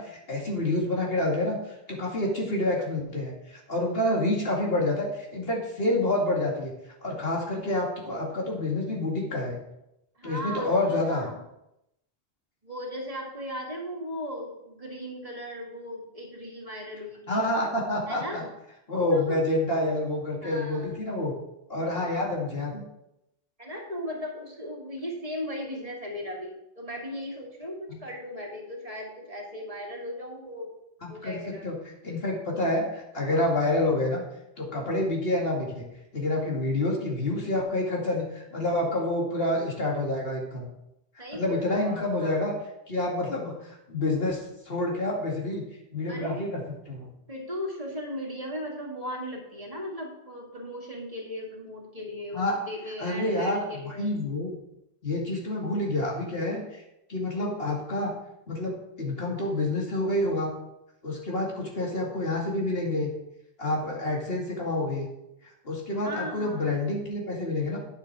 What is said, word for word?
ऐसी वीडियोस बना के डालते हैं ना, तो काफी अच्छे फीडबैक्स मिलते हैं और उनका ना रीच काफी बढ़ जाता है, इनफैक्ट सेल बहुत बढ़ जाती है। और खास करके आप तो, आपका तो बिजनेस भी बुटीक का है, तो इसमें तो हाँ और तो ना, ज्यादा। वो जैसे आपको याद है वो वो ग्रीन कलर, वो एक रील वायरल हुई थी, है ना? हाँ वो मैजेंटा यल वो करके बोली हाँ थी ना वो। और हाँ याद है, मुझे याद है। है ना, तो मतलब उस ये सेम वही बिजनेस है मेरा भी। तो मैं भी यही सोच रही हूँ कुछ कर लूं मैं भी, तो शायद कुछ ऐसे ही वायरल हो जाऊं तो आप हो कर जाए मेरा सकते हो। भी। इनफैक्ट पता है, अगर आप वायरल हो गए ना, तो कपड़े बिके या ना बिके, लेकिन आपकी वीडियोस की व्यू से आपका ही खर्चा नहीं, मतलब आपका वो पूरा स्टार्ट हो जाएगा इनकम। सही मतलब बोल रहे इतना हो आप। इनकम हो जाएगा कि आप मतलब बिजनेस छोड़ के आप बेसिकली अरे वीडियोग्राफी कर सकते हो। फिर तो सोशल मीडिया में मतलब वो आने लगती है ना, मतलब प्रमोशन के लिए, प्रमोट के लिए वो हाँ, देते हैं, एड अरे यार एड के लिए। भाई वो, ये चीज तो मैं भूल ही गया। अभी क्या है कि मतलब आपका, मतलब इनकम तो बिजनेस से होगा ही होगा, उसके बाद कुछ पैसे आपको यहाँ से भी मिलेंगे, आप एडसेंस से कमाओगे, उसके बाद हाँ आपको जब हाँ। ब्रांडिंग के लिए पैसे मिलेंगे ना,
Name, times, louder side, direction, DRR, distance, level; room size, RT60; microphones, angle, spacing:
voice 1, 0.0-6.7 7.0-9.6 10.2-11.3 17.3-18.5 18.9-21.3 21.7-22.8 31.0-31.7 32.0-34.2 34.6-35.8 36.1-40.7 41.3-42.5 42.9-45.6 45.9-46.6 46.9-47.1 52.3-52.6 53.0-54.5 55.0-56.8 57.1-58.1 58.5-60.5 61.0-63.1 63.6-65.1 65.6-67.8, left 1 dB, 70° left, -2 dB, 2.4 m, -28 dB
voice 2, 10.2-11.4 12.6-17.5 18.1-18.5 19.1-19.4 20.4-21.0 21.9-22.1 23.6-30.7 31.1-31.7 41.2-42.5 46.1-46.5 47.3-54.2 66.0-66.8, equal, 35° right, -1 dB, 2.0 m, -37 dB
10.0 x 7.2 x 4.7 m, 0.85 s
omnidirectional pair, 1.0 m